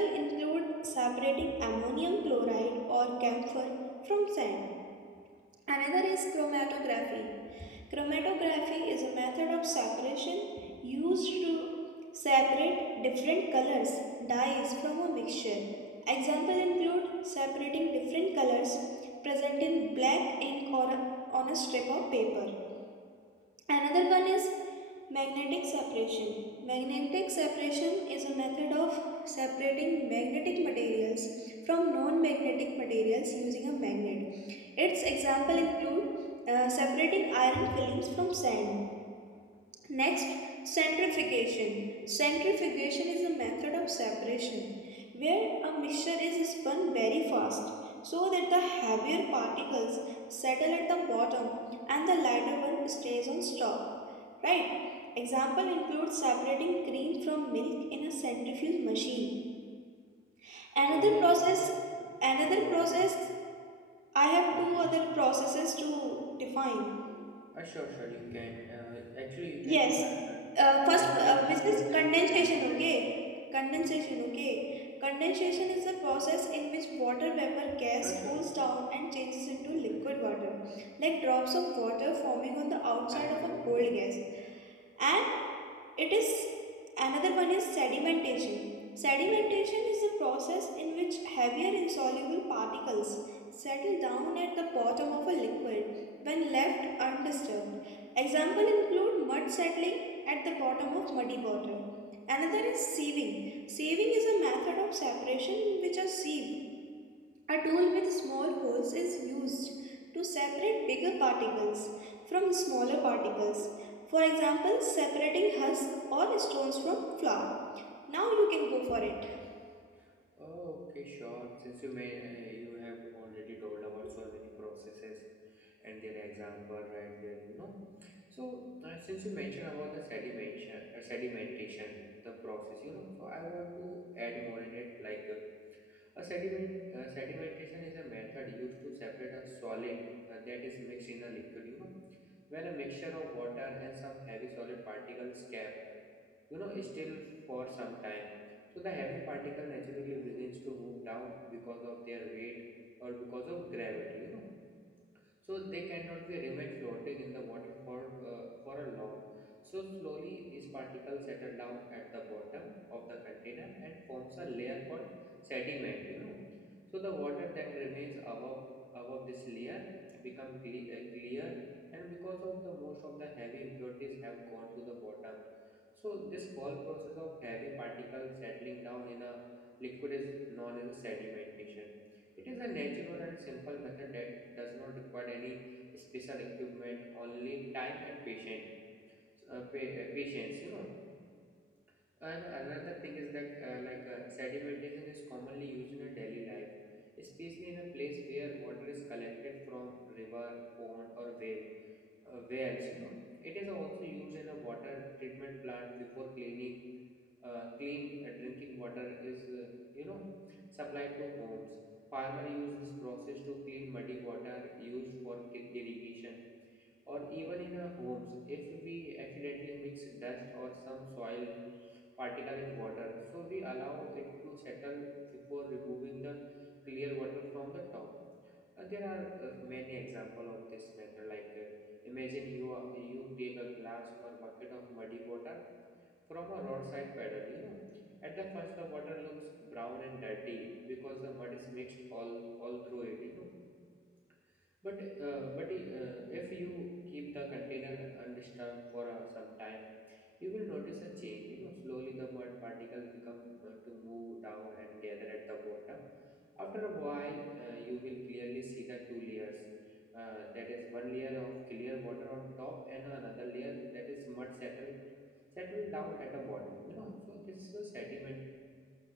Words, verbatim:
include separating ammonium chloride or camphor from sand. Another is chromatography. Chromatography is a method of separation used to separate different colors, dyes from a mixture. Examples include separating different colors present in black ink or a, on a strip of paper. Another one is magnetic separation. Magnetic separation is a method of separating magnetic materials from non-magnetic materials using a magnet. Its example include uh, separating iron films from sand. Next, centrifugation. Centrifugation is a method of separation where a mixture is spun very fast so that the heavier particles settle at the bottom and the lighter one stays on top. Right? Example includes separating cream from milk in a centrifuge machine. Another process, another process, I have two other processes to define. Uh, sure, sure, you can. Uh, actually, you can. Yes. Uh, first, uh, this is condensation, okay? Condensation, okay? Condensation is a process in which water vapor gas cools down and changes into liquid water, like drops of water forming on the outside of a cold gas. And it is another one is sedimentation. Sedimentation is a process in which heavier insoluble particles settle down at the bottom of a liquid when left undisturbed. Examples include mud settling at the bottom of muddy water. Another is sieving. Sieving is a method of separation in which a sieve, a tool with small holes, is used to separate bigger particles from smaller particles. For example, separating husk or stones from flour. Now you can go for it. Oh, okay, sure. Since you may, uh, you have already told about so many processes and their example and their, you know. So, uh, since you mentioned about the sedimentation, uh, sedimentation, the process, you know. So I want to add more in it. Like uh, a sediment, uh, sedimentation is a method used to separate a solid uh, that is mixed in a liquid, you know. When a mixture of water and some heavy solid particles kept, you know, still for some time. So the heavy particle naturally begins to move down because of their weight or because of gravity, you know. So they cannot be remain floating in the water for uh, for a long. So slowly these particles settle down at the bottom of the container and forms a layer called sediment, you know. So the water that remains above above this layer become cle- uh, clear, and because of the most of the heavy impurities have gone to the bottom. So this whole process of heavy particles settling down in a liquid is known as sedimentation. It is a natural and simple method that does not require any special equipment, only time and patient, uh, pa- uh, patience, you know. And another thing is that uh, like uh, sedimentation is commonly used in a daily life, especially in a place where water is collected from river, pond, or well, uh, wells. You know, it is also used in a water treatment plant before cleaning. Uh, clean uh, drinking water is, uh, you know, supplied to homes. Farmer use this process to clean muddy water used for ki- irrigation, or even in our homes if we accidentally mix dust or some soil particle in water, so we allow it to settle before removing the clear water from the top. Uh, there are uh, many examples of this method. Like uh, imagine you are- you take a glass or bucket of muddy water from a roadside puddle. You know, at the first the water looks brown and dirty because the mud is mixed all all through it. You know, but uh, but uh, if you keep the container undisturbed for uh, some time, you will notice a change. You know, slowly the mud particles become uh, to move down and gather at the bottom. After a while, uh, you will clearly see the two layers. Uh, that is one layer of clear water on top and another layer that is mud settled settled down at the bottom. You know, so this is a sediment.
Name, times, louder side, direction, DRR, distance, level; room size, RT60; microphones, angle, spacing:
voice 1, 0.0-3.7 4.0-4.6 5.7-7.3 7.5-11.7 12.1-15.6 16.1-18.8 19.2-21.0 21.3-22.5 23.7-24.5 25.1-26.4 26.6-34.2 34.5-36.1 36.5-38.8 39.9-41.8 42.1-47.6 48.0-51.5 51.9-53.8 54.4-54.7 55.2-59.3 60.4-61.6 62.2-63.1 64.1-67.2 69.6-69.9 70.6-73.0 73.5-83.4 83.7-84.1 84.4-84.7 85.0-85.3 86.0-86.5 87.0-88.6 89.0-93.2 93.6-95.8 96.2-100.0 100.3-101.8 102.3-106.5 107.5-115.9 116.1-117.5 118.1-119.4, right 2 dB, 45° right, 0 dB, 2.5 m, -31 dB
voice 2, 60.9-62.1 62.4-63.0 64.5-64.9 67.5-70.5 70.9-72.9 73.7-73.9 75.6-76.2 78.0-78.4 79.6-80.1 83.1-84.0 119.9-120.1 120.4-125.2 125.5-135.4 135.7-141.9 142.5-145.9 146.5-148.3 148.7-152.6 153.0-154.5 155.5-159.2 159.7-165.1 165.4-166.4 166.9-168.6 168.9-169.9 170.1-171.6 171.9-175.4 176.0-179.4 179.8-181.9 182.4-188.7 189.4-190.9 192.2-196.7 197.2-201.7 202.2-206.8 207.4-211.7 212.1-216.4 217.1-221.5 221.8-226.5 226.8-228.1 228.8-231.7 232.0-235.6 236.3-237.8 238.2-243.5 244.8-256.0 256.6-259.6 260.1-265.0 265.6-268.4, right 1 dB, 10° right, -3 dB, 2.8 m, -44 dB
15.0 x 14.0 x 6.9 m, 2.1 s
head